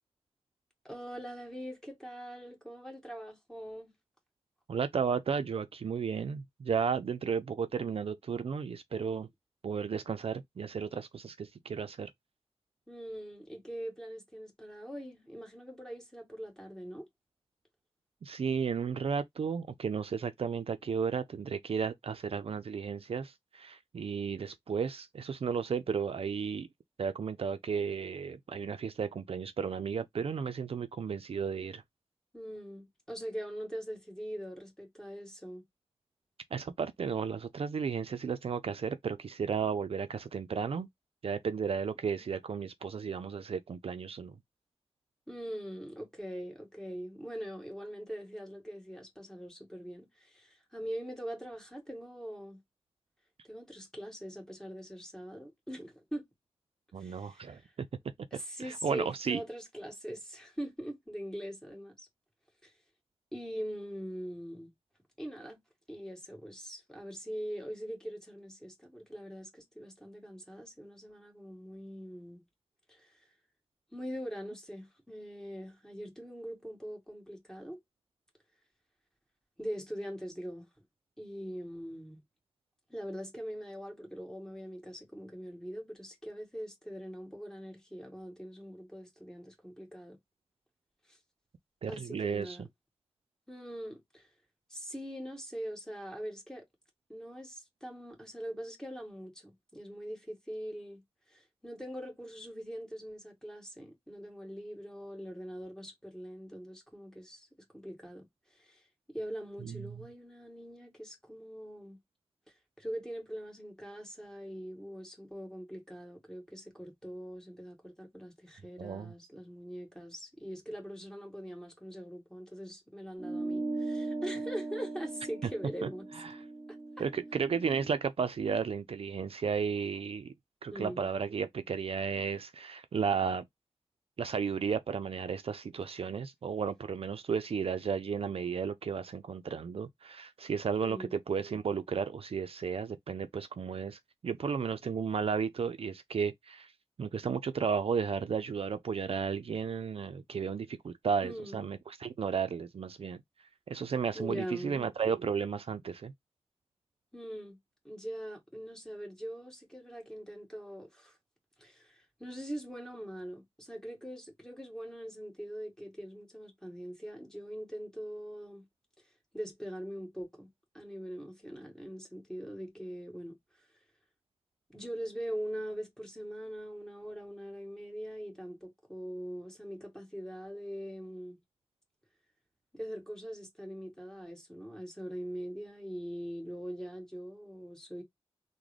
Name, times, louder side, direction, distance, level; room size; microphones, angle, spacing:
voice 1, 0.8-3.9 12.9-17.1 32.3-35.7 42.0-42.3 45.3-52.6 53.4-56.3 57.0-57.7 58.3-62.1 62.6-62.7 63.3-64.7 65.2-65.6 65.9-72.4 72.9-73.1 73.9-77.8 79.6-80.7 81.2-82.2 82.9-90.2 91.1-91.2 91.9-92.7 93.5-94.3 94.7-96.6 97.1-101.0 101.3-107.5 107.7-108.3 108.5-108.8 109.1-112.0 112.8-126.1 127.0-127.1 130.7-131.1 140.8-141.2 151.2-151.7 154.1-154.8 157.1-157.6 157.8-161.2 161.6-168.7 169.3-170.5 170.7-173.4 174.7-181.4 182.7-188.0, equal, 5° left, 1.8 m, -42 dB
voice 2, 4.7-9.3 9.6-12.1 18.2-26.7 27.0-31.8 36.5-40.9 41.2-44.4 56.9-57.6 58.6-59.4 91.8-92.6 109.6-109.8 118.8-119.1 125.8-126.4 127.0-130.3 130.6-133.4 134.2-146.7 147.0-153.2 153.7-156.1, right 6 dB, 70° right, 0.4 m, -33 dB
sound 1, 123.2-128.0, right 2 dB, 25° right, 0.9 m, -38 dB
3.5 x 2.1 x 3.2 m
wide cardioid pair, 60°, 10 cm